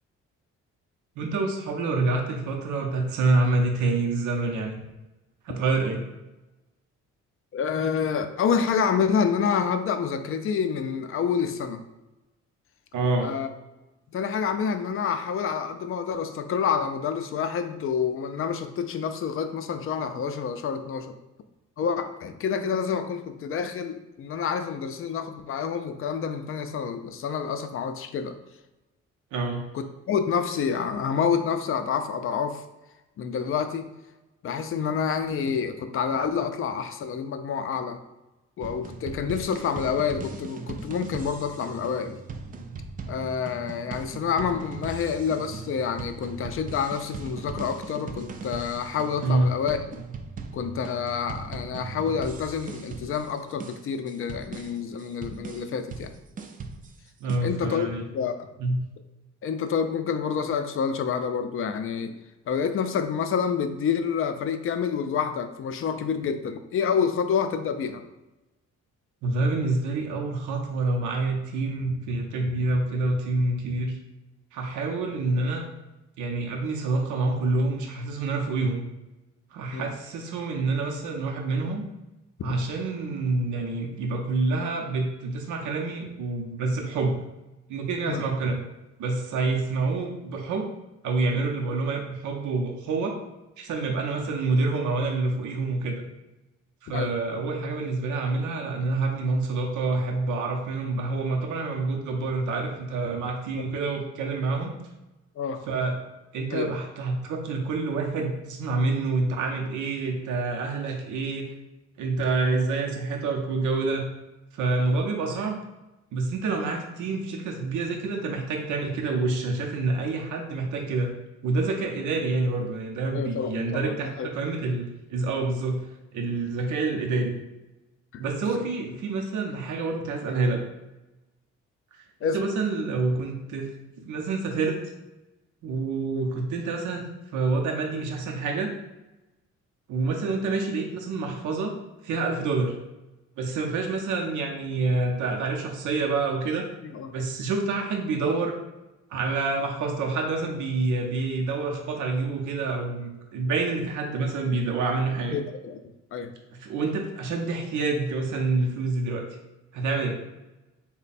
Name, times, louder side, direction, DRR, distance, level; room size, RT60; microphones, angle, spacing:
voice 1, 1.2-4.8 5.4-6.0 12.9-13.3 29.3-29.6 49.2-49.5 57.2-58.0 58.6-58.9 69.2-74.0 74.5-75.7 76.2-78.9 79.5-81.8 82.4-87.2 87.7-88.6 89.0-90.7 91.0-93.1 93.6-96.0 96.8-104.7 105.7-106.0 106.3-111.5 112.0-114.0 114.5-115.6 116.1-121.1 121.4-125.8 126.1-127.4 128.2-130.6 132.3-133.7 134.0-134.8 135.6-137.1 137.3-138.7 139.9-141.7 142.0-142.7 143.4-146.7 147.1-148.5 149.1-155.4 156.6-159.2 159.7-160.2, right 3 dB, 80° right, 1 dB, 0.6 m, -27 dB
voice 2, 7.5-11.8 13.2-13.5 14.1-21.2 21.8-28.4 29.7-32.6 33.2-33.9 34.4-38.0 38.6-42.2 43.1-49.8 50.5-56.1 57.4-57.9 58.1-58.4 59.4-62.1 62.5-68.0 79.7-79.9 82.4-82.5 88.1-88.2 96.9-97.1 103.6-103.7 105.4-105.7 106.5-106.7 123.1-124.3 128.1-128.5 132.2-132.4 146.8-147.1 155.3-155.8 156.1-156.3, left 6 dB, 45° left, 8 dB, 0.4 m, -28 dB
sound 1, 38.6-57.4, right 4 dB, 30° right, 0.3 m, -39 dB
3.3 x 2.2 x 4.0 m, 1.0 s
cardioid pair, 90°, 30 cm